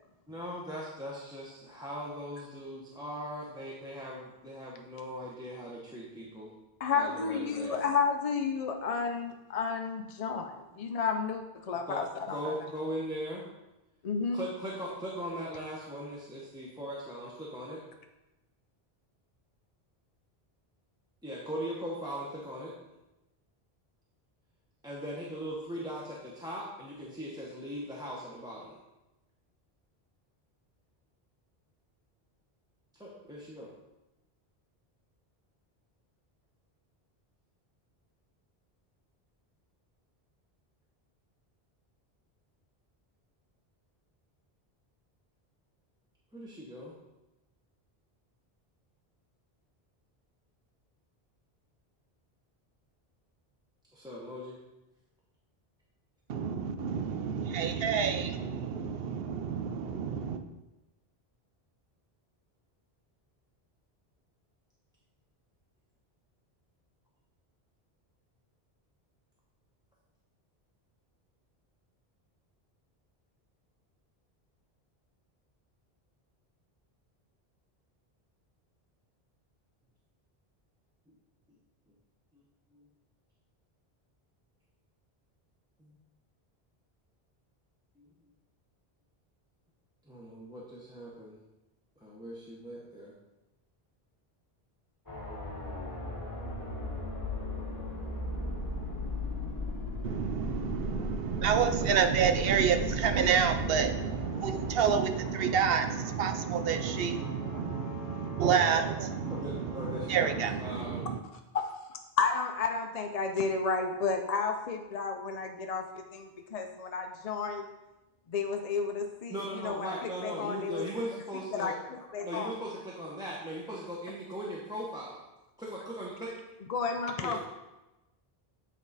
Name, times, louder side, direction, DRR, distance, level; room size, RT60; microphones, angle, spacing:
voice 1, 0.3-6.5 6.9-7.8 11.8-12.0 12.3-13.5 14.3-17.8 21.2-22.7 24.8-28.8 33.0-33.7 46.3-46.9 53.9-54.6 85.8-86.0 88.0-88.1 90.1-91.4 92.0-93.1 97.2-97.3 97.6-97.7 109.3-111.1 119.3-121.8 122.2-125.2 125.6-126.3 127.2-127.4, equal, 5° right, -5 dB, 0.8 m, -39 dB
voice 2, 6.8-12.5 14.0-14.4 111.5-111.8 112.2-117.7 118.3-119.3 119.6-120.0 120.2-120.8 121.5-122.5 126.7-127.4, left 5 dB, 50° left, 5 dB, 0.5 m, -32 dB
voice 3, 56.3-60.4 100.0-111.2, right 7 dB, 70° right, 7 dB, 0.8 m, -29 dB
sound 1, 95.1-110.9, left 2 dB, 20° left, 1.0 m, -39 dB
8.1 x 3.6 x 4.0 m, 1.0 s
omnidirectional pair, 1.0 m